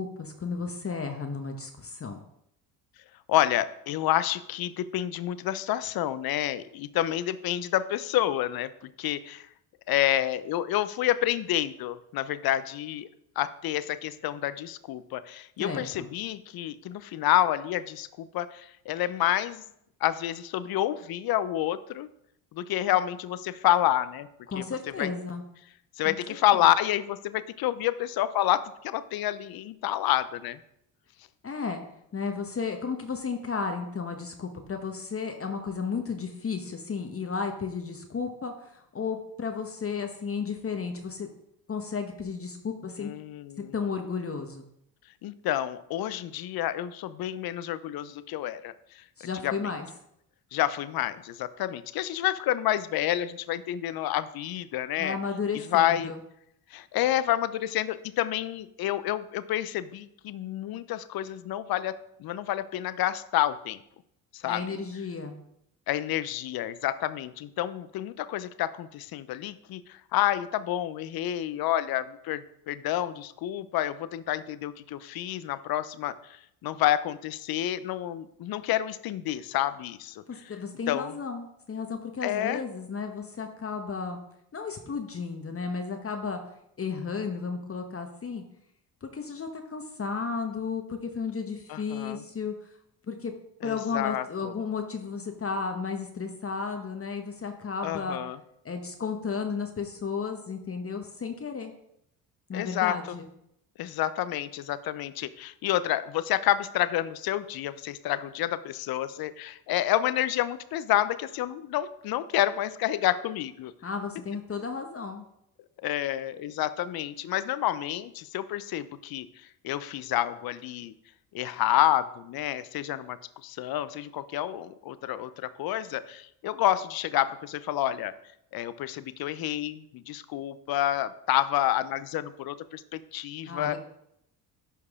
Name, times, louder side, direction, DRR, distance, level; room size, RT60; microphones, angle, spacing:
voice 1, 0.0-2.2 15.6-16.1 24.5-25.4 26.0-26.2 26.5-26.6 31.4-31.8 32.1-41.3 41.7-43.1 43.7-44.6 49.2-49.9 55.0-56.2 64.5-65.4 80.3-84.2 84.5-86.4 86.8-88.4 89.0-92.5 93.1-93.3 93.6-98.2 98.6-101.7 102.5-103.3 113.8-115.2 133.5-133.8, left 5 dB, 30° left, 4 dB, 1.0 m, -33 dB
voice 2, 3.3-8.7 9.0-9.4 9.9-13.1 13.4-19.6 20.0-22.1 22.5-24.3 24.6-24.7 25.0-25.1 26.0-30.6 43.0-43.7 45.2-48.7 49.4-49.5 50.5-55.2 55.7-56.1 56.7-63.8 64.4-64.6 65.9-69.8 70.1-76.1 76.6-80.2 80.9-81.1 82.2-82.6 91.7-92.2 93.6-94.2 97.8-98.4 102.5-103.0 103.8-113.7 115.8-119.3 119.6-120.9 121.3-123.2 123.4-128.1 128.5-133.8, left 13 dB, 50° left, 14 dB, 0.6 m, -28 dB
11.0 x 4.7 x 3.6 m, 0.77 s
hypercardioid pair, 60°, 46 cm